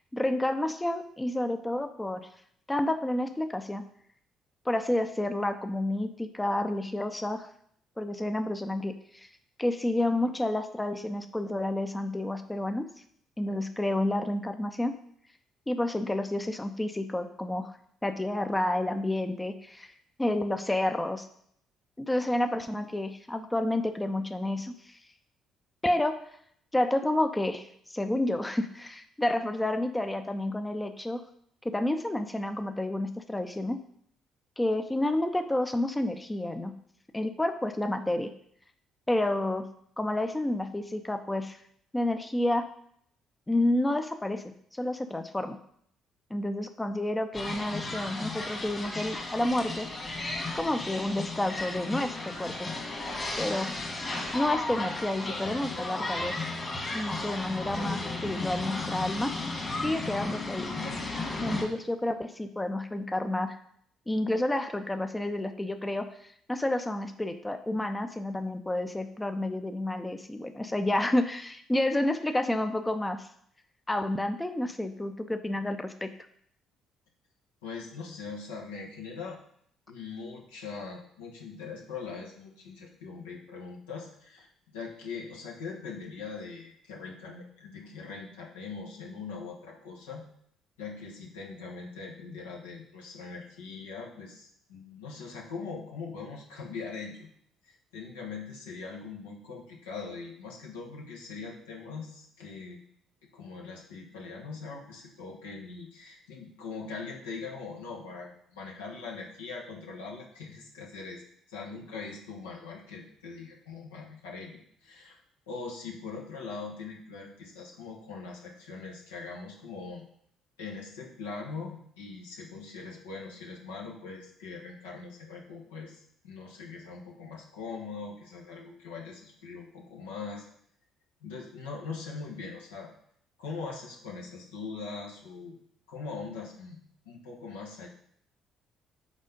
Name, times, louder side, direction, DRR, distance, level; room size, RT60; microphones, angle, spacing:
voice 1, 0.1-2.3 2.7-3.8 4.7-7.5 8.0-9.3 9.6-12.9 13.4-14.9 15.7-17.7 18.0-19.9 20.2-21.3 22.0-25.0 25.8-26.2 26.7-31.2 31.6-33.8 34.6-36.7 37.1-38.3 39.1-39.7 40.0-41.6 41.9-42.7 43.5-44.4 44.7-45.6 46.3-49.9 50.5-52.7 53.4-53.7 54.3-56.4 56.9-59.3 59.8-60.7 61.4-63.6 64.1-73.3 73.9-76.1, left 1 dB, 15° left, 8 dB, 0.6 m, -30 dB
sound 1, 47.3-61.6, left 2 dB, 30° left, 1.9 m, -34 dB
voice 2, 77.6-79.4 79.9-90.2 90.8-97.3 97.6-102.8 103.3-111.2 111.5-115.2 115.5-120.0 120.6-130.5 131.2-132.9 133.4-135.6 135.9-136.8 137.0-137.9, left 4 dB, 80° left, -1 dB, 1.2 m, -41 dB
5.2 x 4.2 x 5.2 m, 0.66 s
hypercardioid pair, 50°, 0 cm